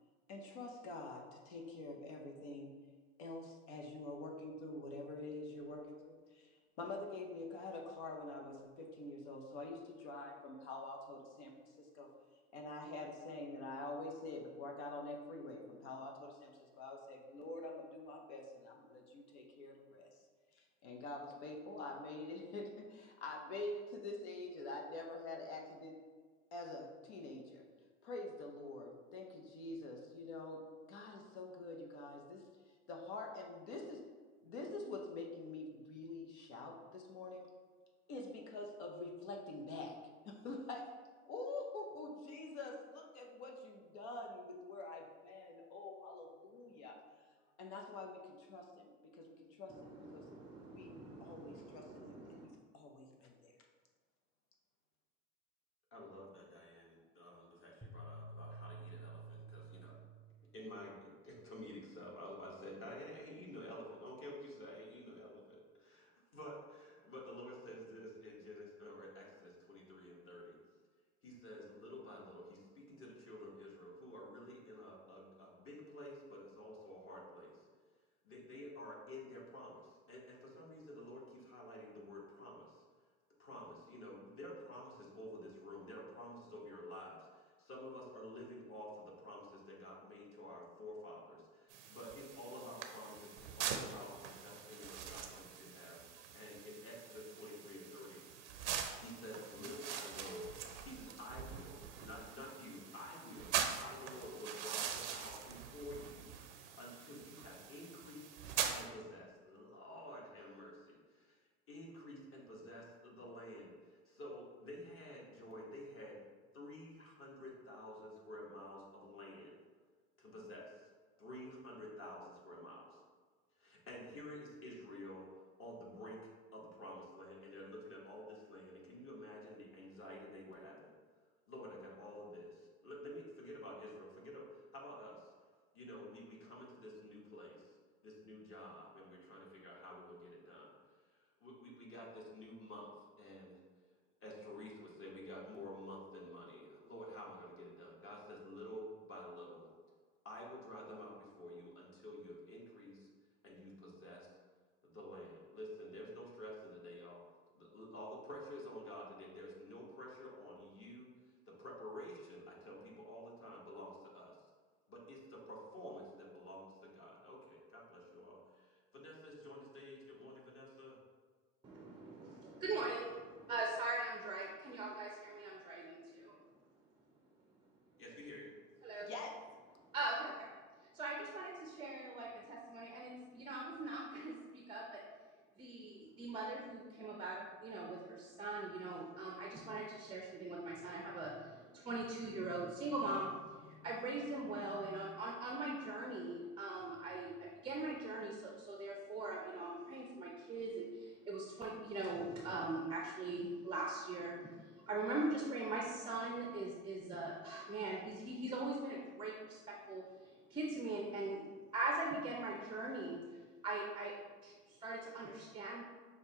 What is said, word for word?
and trust God to take care of everything else as you are working through whatever it is you're working through. My mother gave me a, I had a car when I was fifteen years old, so I used to drive from Palo Alto to San Francisco, and I had a saying that I always said before I got on that freeway from Palo Alto to San Francisco. I would say, Lord, I'm going to do my best, and I'm going to let you take care of the rest. And God was faithful. I made it. I made it to this age, and I never had an accident as a teenager. Praise the Lord. Thank you, Jesus. You know, God is so good, you guys. This, the heart, and this is, this is what's making me really shout this morning, is because of reflecting back. Like, oh, Jesus, look at what you've done with where I've been. Oh, hallelujah. And that's why we can trust him, because we can trust him because we always trusted him and he's always been there. I love that, Diane. Um, the fact you brought up about how to eat an elephant, because you know, in my comedic self, I was about to say, Diane, I ain't eating no elephant. I don't care what you say, I ain't eating no elephant. But but the Lord says this in Genesis or Exodus twenty-three and thirty. He says, little by little, he's speaking to the children of Israel who are really in a, a, a big place, but it's also a hard place. They, they are in their promise. And, and for some reason, the Lord keeps highlighting the word promise. The promise. You know, there are promises over this room. There are promises over your lives. Some of us are living off of the promises that God made to our forefathers. But it's all about promises. It's all about investing in what God wants you to have. And in Exodus twenty-three and thirty, he says, little by little, he says, I will, not, not you, I will, I will, will draw them before you until you have increased and possessed. Lord have mercy. Increase and possess the land. So they had, Joy, they had three hundred thousand square miles of land to possess. three hundred thousand square miles. And here is Israel on the brink of the promised land, and they're looking at all this land. And can you imagine the anxiety they were having? Lord, I got all of this. Let, let me forget about Israel. Forget about, how about us? You know, we, we come into this new place, this new job, and we're trying to figure out how we're going to get it done. We, we, we got this new month, and as Sharice would say, we got more month than money. Lord, how am I going to get it done? God says, little by little, I will drive them out before you until you have increased and you've possessed the land. Listen, there's no stressing today, y'all. The- l- All the pressure is on God today. There's no pressure on you. The preparation, I tell people all the time, belongs to us. But it's the performance that belongs to God. Okay, God bless you all. Vanessa has joined the stage. Good morning, Vanessa. Good morning. Uh, sorry, I'm driving. Can y'all guys hear me? I'm driving too. Yes, we hear you. Hello. Yes. Oh, okay, okay. So I just wanted to share like a testimony, and it's you know I was not gonna speak up, but the the mother who came about you know with her son, you know, um, I just wanted to share something with my son. I have a twenty-two year old single mom. I've raised him well, and on on, on my journey, um, I I began my journey, so so therefore, you know, I'm praying for my kids, and it was twenty, you know, um, actually last year. I remember just praying. My son is is uh man, he's he, he's always been a great, respectful kid to me, and and as I began my journey, I I started to understand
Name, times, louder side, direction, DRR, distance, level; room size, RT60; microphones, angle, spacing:
voice 1, 0.3-2.7 3.2-6.5 6.8-11.5 11.8-12.1 12.5-20.1 20.5-26.0 26.5-27.6 28.0-30.6 30.9-32.4 32.9-34.0 34.4-37.5 38.1-40.0 40.2-40.9 41.2-47.0 47.6-50.2 50.7-50.9 51.2-52.5 52.7-53.5 179.0-179.3, left 2 dB, 65° left, 2 dB, 0.8 m, -47 dB
voice 2, 49.7-52.5 171.6-176.3 178.8-179.1 179.9-180.5 180.8-185.0 185.6-214.2 214.4-215.8, right 2 dB, 15° right, 0 dB, 0.5 m, -42 dB
voice 3, 55.9-60.0 60.5-70.6 71.2-77.7 78.2-82.8 83.4-98.2 99.0-108.4 108.7-111.4 111.7-116.2 116.5-119.6 120.2-120.9 121.2-123.0 123.6-125.3 125.6-130.9 131.5-135.3 135.7-137.8 138.0-140.7 141.1-143.6 144.2-149.7 150.2-153.1 153.4-154.4 154.8-157.2 157.5-164.5 164.9-171.0 178.0-178.5, left 1 dB, 35° left, -3 dB, 1.4 m, -51 dB
sound 1, 57.8-60.3, right 2 dB, 5° left, 1.0 m, -50 dB
sound 2, 91.7-108.9, right 8 dB, 75° right, 0.6 m, -44 dB
6.3 x 2.3 x 2.9 m, 1.5 s
hypercardioid pair, 95°, 35 cm